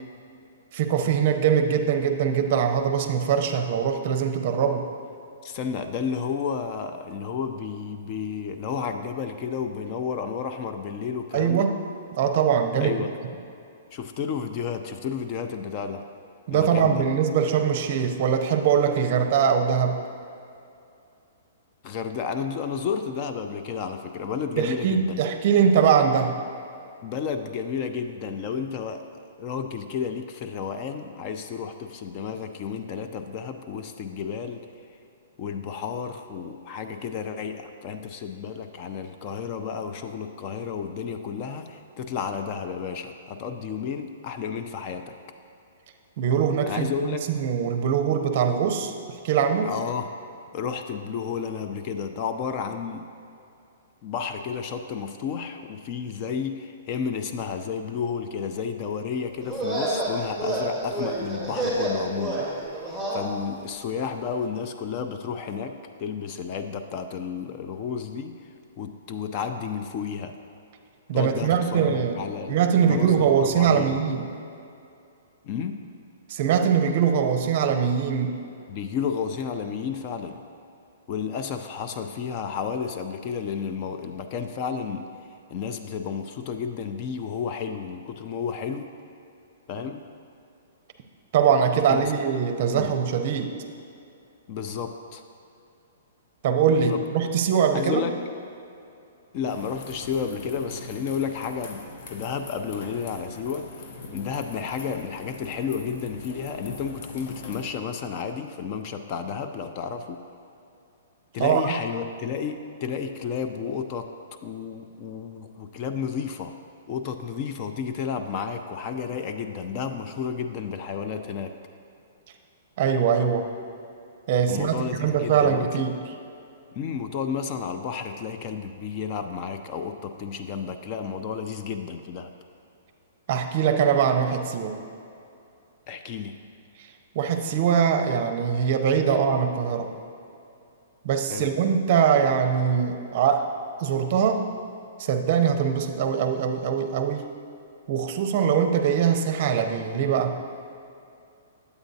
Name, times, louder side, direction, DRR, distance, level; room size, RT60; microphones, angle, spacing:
voice 1, 0.7-4.8 11.3-11.8 12.1-13.0 16.5-20.0 24.6-26.3 46.2-48.9 49.2-49.7 71.1-72.2 72.5-74.3 76.3-78.4 91.3-93.5 96.4-98.0 111.4-111.7 122.8-123.5 124.3-126.0 133.3-134.8 137.1-139.9 141.0-143.5 143.8-144.5 145.0-147.3 147.9-150.4, right 7 dB, 45° right, 6 dB, 0.6 m, -22 dB
voice 2, 5.4-11.7 12.8-13.1 13.9-16.0 16.5-17.0 21.8-25.2 27.0-29.0 29.4-34.7 35.4-45.1 46.7-47.3 49.6-50.1 50.5-53.1 54.0-62.5 62.8-65.7 66.0-68.4 68.8-70.3 71.1-74.0 75.4-75.8 78.7-80.4 81.1-85.1 85.5-88.9 89.7-90.1 91.9-92.1 92.7-92.9 94.5-95.2 96.8-97.0 97.7-98.1 99.3-101.8 102.1-103.7 104.1-110.2 111.3-114.1 114.4-116.5 116.9-121.5 124.5-125.8 126.7-132.3 135.9-136.4 139.1-139.2 141.3-141.5, left 6 dB, 35° left, 7 dB, 0.3 m, -32 dB
sound 1, 59.4-63.3, right 1 dB, 5° left, 1.4 m, -28 dB
sound 2, 99.5-107.7, left 3 dB, 50° left, 0.7 m, -42 dB
9.2 x 8.0 x 2.7 m, 2.6 s
hypercardioid pair, 160°, 0 cm